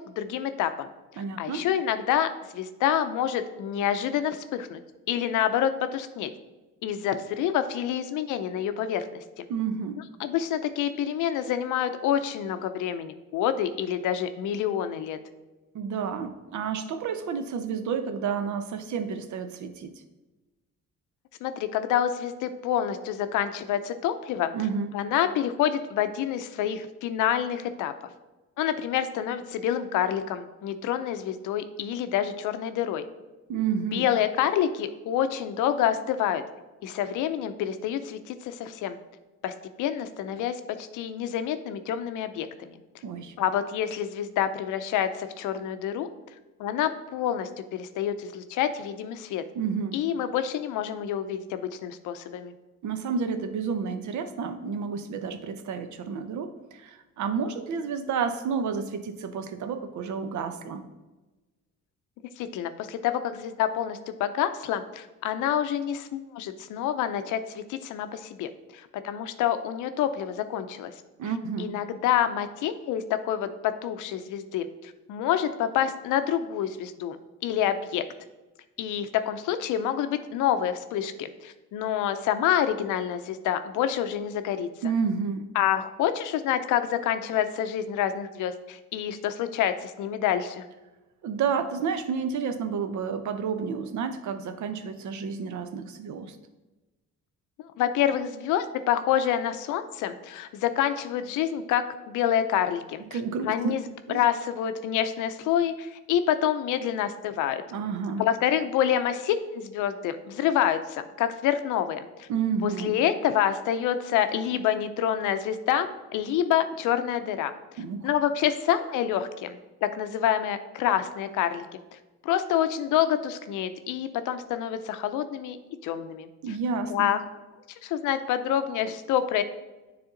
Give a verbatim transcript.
к другим этапам. А Понятно. еще иногда звезда может неожиданно вспыхнуть или наоборот потускнеть из-за взрывов или изменений на ее поверхности. Мгм. Но обычно такие перемены занимают очень много времени, годы или даже миллионы лет. Да. А что происходит со звездой, когда она совсем перестает светить? Смотри, когда у звезды полностью заканчивается топливо, Мгм. она переходит в один из своих финальных этапов. Ну, например, становится белым карликом, нейтронной звездой или даже черной дырой. Мгм. Белые карлики очень долго остывают и со временем перестают светиться совсем, постепенно становясь почти незаметными темными объектами. Ой. А вот если звезда превращается в черную дыру, она полностью перестает излучать видимый свет, Мгм. и мы больше не можем ее увидеть обычными способами. На самом деле это безумно интересно. Не могу себе даже представить черную дыру. А может ли звезда снова засветиться после того, как уже угасла? Действительно, после того, как звезда полностью погасла, она уже не сможет снова начать светить сама по себе, потому что у нее топливо закончилось. Мгм. Иногда материя из такой вот потухшей звезды может попасть на другую звезду или объект. И в таком случае могут быть новые вспышки, но сама оригинальная звезда больше уже не загорится. Мгм. А хочешь узнать, как заканчивается жизнь разных звезд и что случается с ними дальше? Да, ты знаешь, мне интересно было бы подробнее узнать, как заканчивается жизнь разных звезд. Ну, во-первых, звезды, похожие на Солнце, заканчивают жизнь как белые карлики. Как грустно. Они сбрасывают внешние слои и потом медленно остывают. Ага. А во-вторых, более массивные звезды взрываются, как сверхновые. Мгм. После этого остается либо нейтронная звезда, либо черная дыра. Ух. Но вообще самые легкие, так называемые красные карлики, просто очень долго тускнеют и потом становятся холодными и темными. Ясно. А хочешь узнать подробнее, что происходит?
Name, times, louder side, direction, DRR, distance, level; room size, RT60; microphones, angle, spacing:
voice 1, 0.2-4.8 5.1-6.3 6.8-9.5 10.2-15.2 21.4-24.5 24.9-27.9 28.6-33.0 33.9-36.4 36.8-39.0 39.4-42.8 43.4-46.1 46.6-49.4 49.9-52.5 62.4-70.9 71.6-77.2 77.4-78.0 78.8-84.7 85.5-90.6 97.8-103.2 103.4-103.8 104.1-107.6 108.2-112.3 112.6-117.5 118.0-121.6 121.9-122.0 122.2-125.6 125.8-126.3 126.9-127.2 127.8-129.4, left 10 dB, 90° left, 10 dB, 0.6 m, -27 dB
voice 2, 1.2-1.7 9.5-10.0 15.7-19.9 24.5-24.9 33.5-34.1 43.0-43.3 49.6-50.0 52.8-60.9 71.2-71.7 84.8-85.5 91.2-96.4 103.1-103.8 104.1-104.2 107.7-108.3 112.3-113.0 117.8-118.1 126.4-127.1, right 6 dB, 75° right, 9 dB, 0.7 m, -30 dB
9.6 x 3.5 x 3.8 m, 1.1 s
cardioid pair, 90°, 30 cm